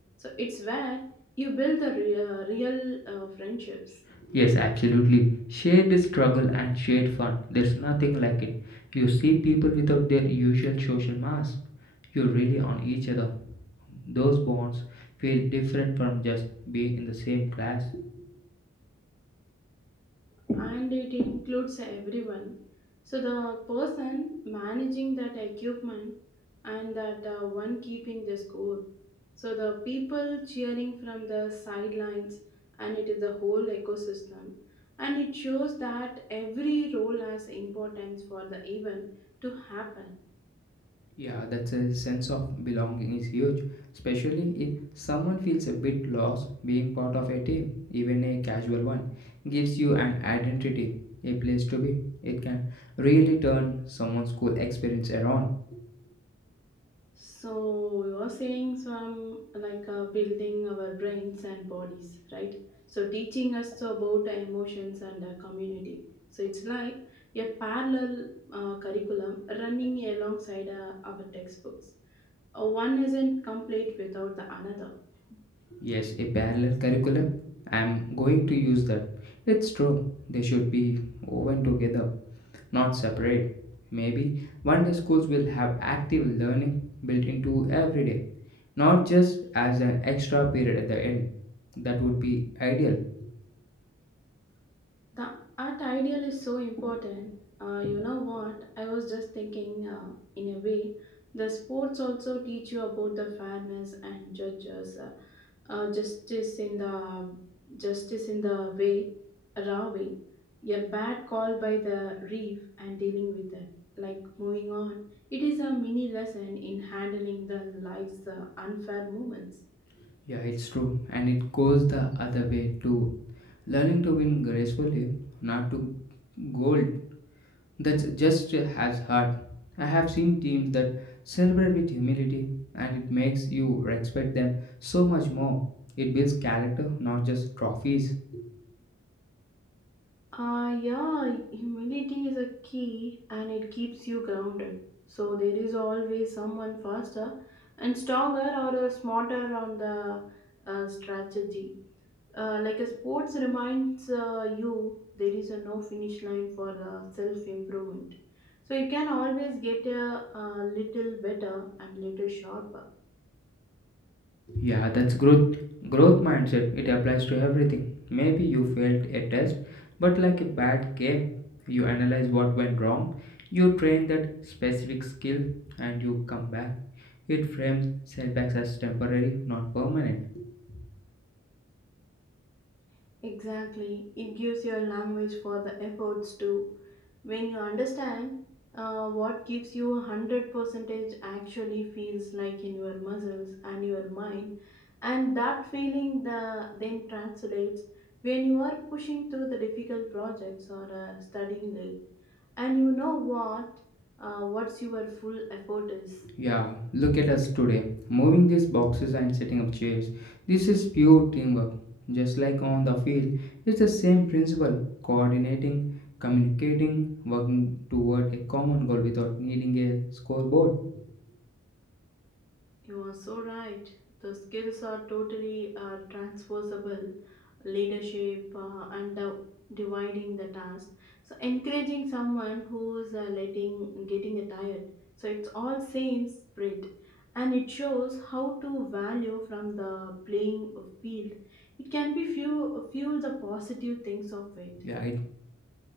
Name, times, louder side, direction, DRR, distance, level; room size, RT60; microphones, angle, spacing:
voice 1, 0.2-1.1 1.4-4.0 20.5-22.6 23.1-26.1 26.6-28.8 29.4-32.4 32.8-34.5 35.0-39.0 39.4-40.1 57.2-62.5 62.9-66.0 66.4-67.0 67.3-71.7 72.5-74.9 95.1-97.3 97.6-100.9 101.3-107.4 107.7-109.1 109.6-110.1 110.6-113.7 114.0-115.0 115.3-119.5 140.3-144.8 145.1-150.2 150.7-151.7 152.3-158.1 158.7-162.8 183.2-186.7 187.2-188.4 188.7-197.7 198.2-202.0 202.6-203.7 204.2-206.2 222.9-223.8 224.2-227.1 227.6-229.4 229.7-234.8 235.2-236.8 237.3-244.7, equal, 10° left, -2 dB, 1.8 m, -32 dB
voice 2, 4.3-5.2 5.5-11.5 12.1-13.3 13.9-14.8 15.2-18.0 41.2-43.5 44.0-44.7 45.0-46.4 46.6-49.0 49.4-50.9 51.2-51.9 52.2-52.6 53.0-55.8 75.8-77.3 77.7-79.0 79.5-80.0 80.3-81.0 81.3-82.1 82.7-83.4 83.9-84.3 84.6-86.7 87.0-88.2 88.8-91.2 91.8-93.0 120.3-123.1 123.7-125.1 125.4-125.9 126.4-126.9 127.8-129.3 129.8-130.9 131.3-132.5 132.7-134.5 134.8-135.6 136.0-138.4 164.5-165.4 165.8-167.8 168.1-171.3 171.7-173.1 173.5-174.2 174.6-175.4 175.8-176.7 177.3-180.4 206.4-211.7 212.1-214.8 215.1-215.8 216.2-220.0 220.3-220.7 244.8-245.2, equal, 45° left, 3 dB, 1.2 m, -25 dB
7.2 x 4.9 x 3.2 m, 0.64 s
head